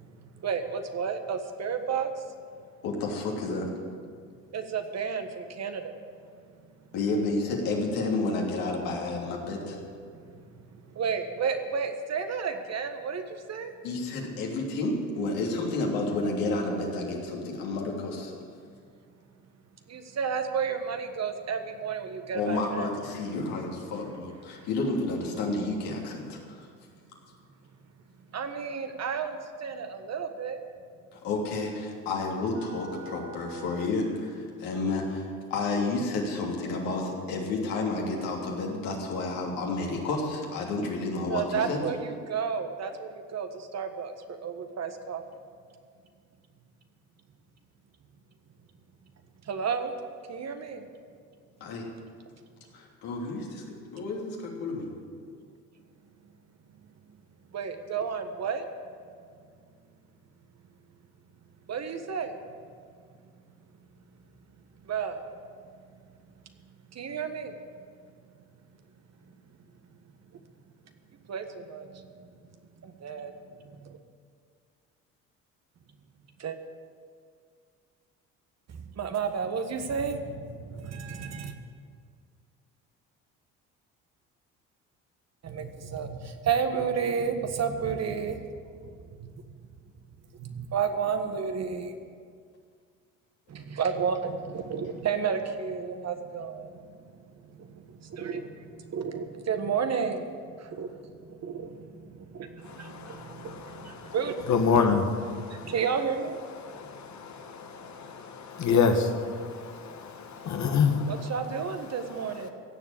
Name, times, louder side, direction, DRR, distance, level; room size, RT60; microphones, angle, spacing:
voice 1, 0.0-2.2 4.5-6.0 9.6-9.7 10.1-13.7 19.9-22.9 24.5-24.7 28.3-30.6 32.6-33.9 41.2-45.2 49.4-49.9 50.3-50.9 57.5-58.7 61.7-62.4 64.8-65.2 66.9-67.5 71.3-72.3 72.8-73.3 73.6-74.0 76.4-76.6 78.7-81.5 85.4-88.5 88.8-89.4 90.3-92.0 93.5-104.3 105.3-106.4 111.1-112.5, right 6 dB, 45° right, 6 dB, 1.6 m, -32 dB
voice 2, 2.8-3.6 6.9-9.8 13.8-18.3 22.3-26.6 31.2-41.8 51.6-51.8 52.7-54.9, left 3 dB, 70° left, -1 dB, 3.1 m, -31 dB
voice 3, 102.6-104.1 104.5-105.5 106.6-107.8 108.4-111.1, left 5 dB, 50° left, 6 dB, 1.6 m, -27 dB
16.5 x 7.3 x 8.7 m, 2.1 s
hypercardioid pair, 60°, 36 cm